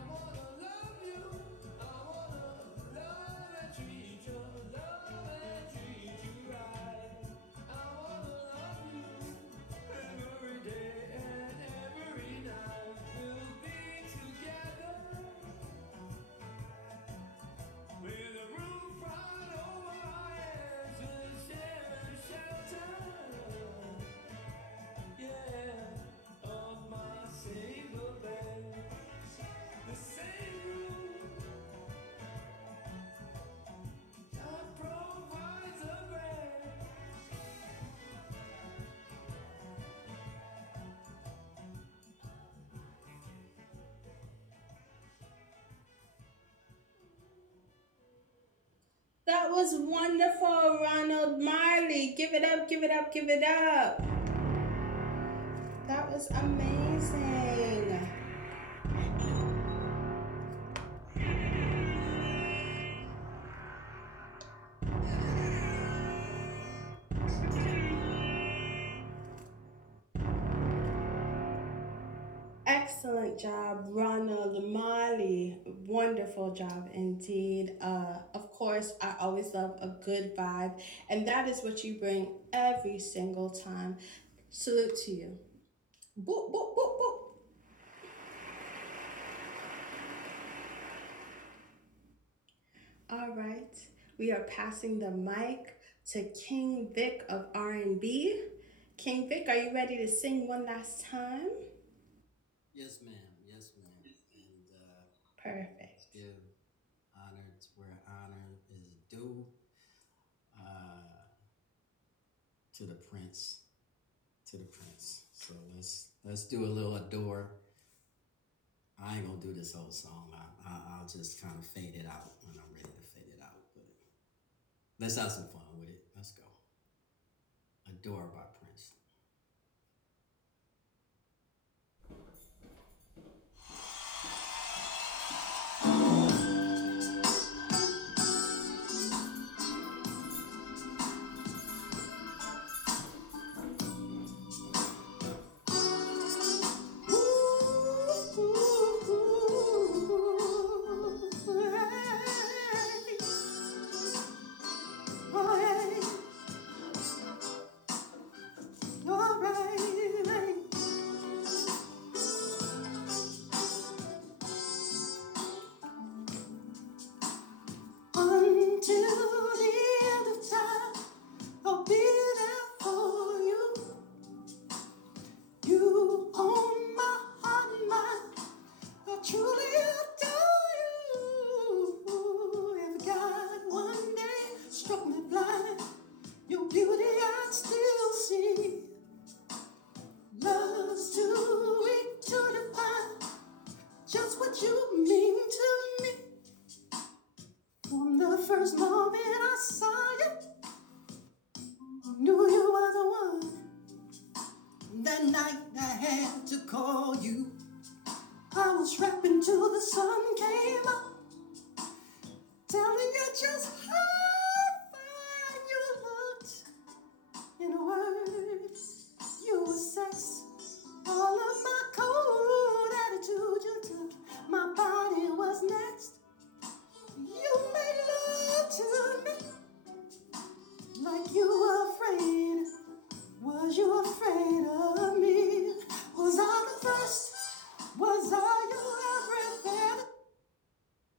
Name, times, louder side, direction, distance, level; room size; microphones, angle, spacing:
voice 1, 0.0-48.5, left 1 dB, 25° left, 0.9 m, -46 dB
voice 2, 49.3-63.5 64.8-84.2 84.5-85.4 86.2-87.2 87.7-91.7 92.7-93.9 94.2-101.7 104.0-104.1 105.4-105.7, right 2 dB, 25° right, 0.4 m, -33 dB
voice 3, 58.2-60.0 60.7-68.4, left 1 dB, 10° right, 0.9 m, -48 dB
voice 4, 102.7-103.7 104.7-104.9 106.1-106.4 107.2-107.5 107.8-108.8 109.1-109.4 110.6-111.1 112.8-113.6 114.5-117.5 119.0-122.9 123.3-123.5 125.0-126.3 127.9-128.5 128.8-128.9 133.6-197.5 197.8-201.2 201.5-212.4 212.7-217.1 217.3-240.0, left 5 dB, 70° left, 0.5 m, -32 dB
sound 1, 132.0-151.2, left 1 dB, 85° left, 1.5 m, -53 dB
4.0 x 2.4 x 3.2 m
cardioid pair, 65°, 31 cm